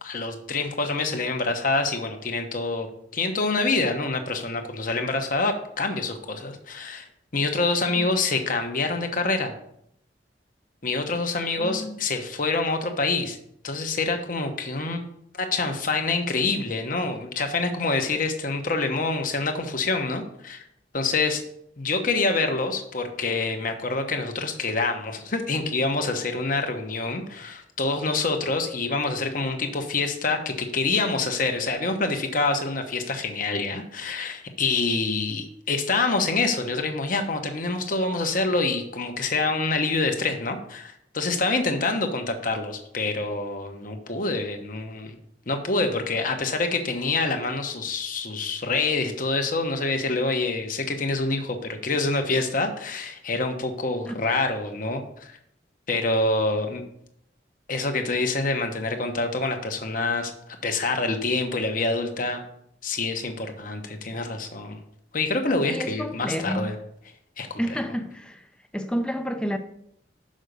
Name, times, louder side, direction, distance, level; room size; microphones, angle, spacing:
voice 1, 0.0-2.9 3.1-7.1 7.3-9.5 10.8-13.4 13.6-15.0 15.3-20.6 20.9-21.4 21.8-45.2 45.5-55.4 55.9-56.8 57.7-60.3 60.6-62.4 62.8-64.8 65.1-66.7 67.4-67.6, left 3 dB, 50° left, 1.1 m, -26 dB
voice 2, 11.6-12.0 54.0-54.2 65.7-66.7 67.6-68.5 68.7-69.6, equal, 5° left, 0.5 m, -30 dB
6.4 x 5.1 x 6.7 m
head